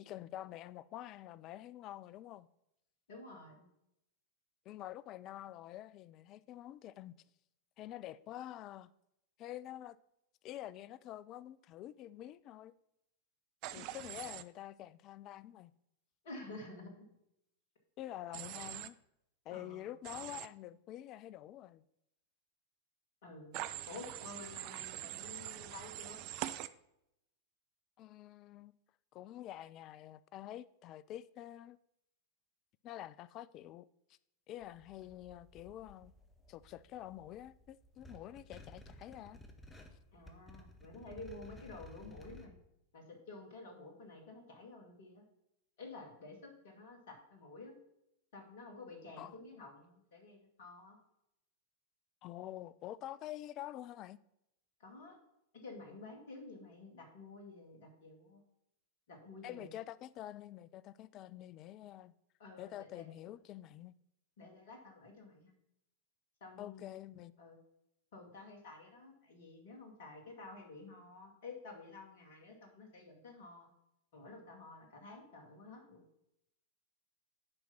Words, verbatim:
Chỉ cần cho mẹ ăn một món ăn là mẹ thấy ngon rồi, đúng hông? Đúng rồi. Nhưng mà lúc mày no rồi á thì mày thấy cái món kia, ừm, thấy nó đẹp quá, a, thấy nó ý là nghe nó thơm quá muốn thử thêm miếng thôi. Thì có nghĩa là người ta càng tham lam á mày. Ý là lòng tham á, tại Ờ. vì lúc đó á ăn được miếng là thấy đủ rồi. Ừ, ủa, con nấu chưa? Ừm, cũng vài ngày à, tao thấy thời tiết nó nó làm tao khó chịu, ý là hay, ơ, kiểu, ơ, sụt sịt cái lỗ mũi á, cái cái mũi nó chảy, chảy, chảy ra á. À, vậy có thể đi mua mấy cái đồ rửa mũi nè, là xịt vô cái lỗ mũi bên này cái nó chảy ra bên kia á. Ý là để sức cho nó sạch cái mũi á, xong nó hông có bị tràn Ủa? xuống dưới họng sẽ gây nên ho á. Ồ, ủa có cái đó luôn hả mày? Có, ở trên mạng bán thiếu gì mày, đặt mua về đặt về mua, đặt mua Ê, mày về. cho tao cái tên đi, mày cho tao cái tên đi để, a, để Ờ, tao để tìm để hiểu trên mạng đi. để để lát tao gửi cho mày ha. Ô Xong kê, mày ừ, thường tao hay xài cái đó, tại vì nếu hông xài cái tao hay bị ho, ý tao bị lâu ngày á, xong nó sẽ dẫn tới ho, mỗi lần tao ho là cả tháng trời hổng có hết luôn.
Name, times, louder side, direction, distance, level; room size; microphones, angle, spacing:
voice 1, 0.0-2.5 4.7-7.1 7.8-8.9 9.4-10.0 10.4-12.7 13.7-15.7 18.0-18.9 19.5-21.8 24.7-24.9 28.0-28.7 29.1-31.8 32.8-33.9 34.5-36.1 36.5-39.4 49.2-49.4 52.2-54.2 59.4-62.1 62.6-63.9 66.6-67.3, left 13 dB, 35° left, 0.3 m, -47 dB
voice 2, 3.1-3.6 13.8-13.9 16.2-17.0 19.5-19.9 23.2-23.5 23.9-26.2 40.1-42.6 42.9-45.2 45.8-47.8 48.3-51.0 54.8-55.2 55.6-58.4 59.1-59.7 62.4-63.0 64.4-65.5 66.4-66.9 67.4-67.6 68.1-73.7 74.1-76.0, left 3 dB, 55° left, 2.1 m, -51 dB
Human voice / Train, 13.6-14.4 18.3-18.9 20.0-20.5 23.5-26.7, right 15 dB, 45° right, 0.4 m, -43 dB
sound 1, 34.6-42.5, left 1 dB, 10° left, 1.1 m, -56 dB
7.7 x 5.1 x 5.9 m
figure-of-eight pair, 90°, 0 cm